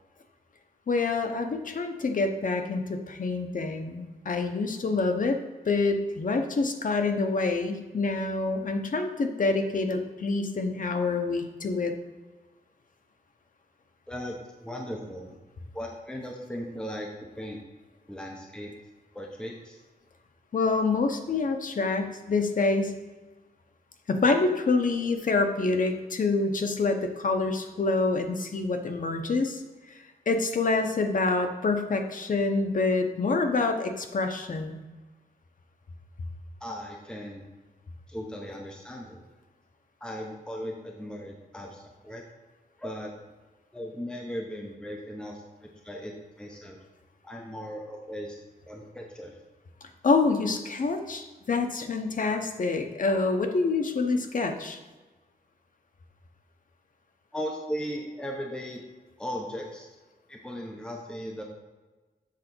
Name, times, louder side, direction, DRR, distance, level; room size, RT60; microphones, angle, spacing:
voice 1, 0.9-5.4 5.7-11.9 20.5-23.0 24.1-29.6 29.9-34.8 50.0-54.8, left 3 dB, 60° left, 5 dB, 0.8 m, -27 dB
voice 2, 14.1-15.4 15.7-17.1 17.4-17.6 18.1-18.7 19.1-19.8 36.6-37.5 38.1-39.2 40.0-42.2 42.8-43.1 43.7-46.8 47.2-48.3 48.7-49.4 57.3-58.8 59.2-59.9 60.3-61.4, equal, 5° left, 0 dB, 0.8 m, -37 dB
7.5 x 3.8 x 6.1 m, 1.2 s
wide cardioid pair, 125°, 16 cm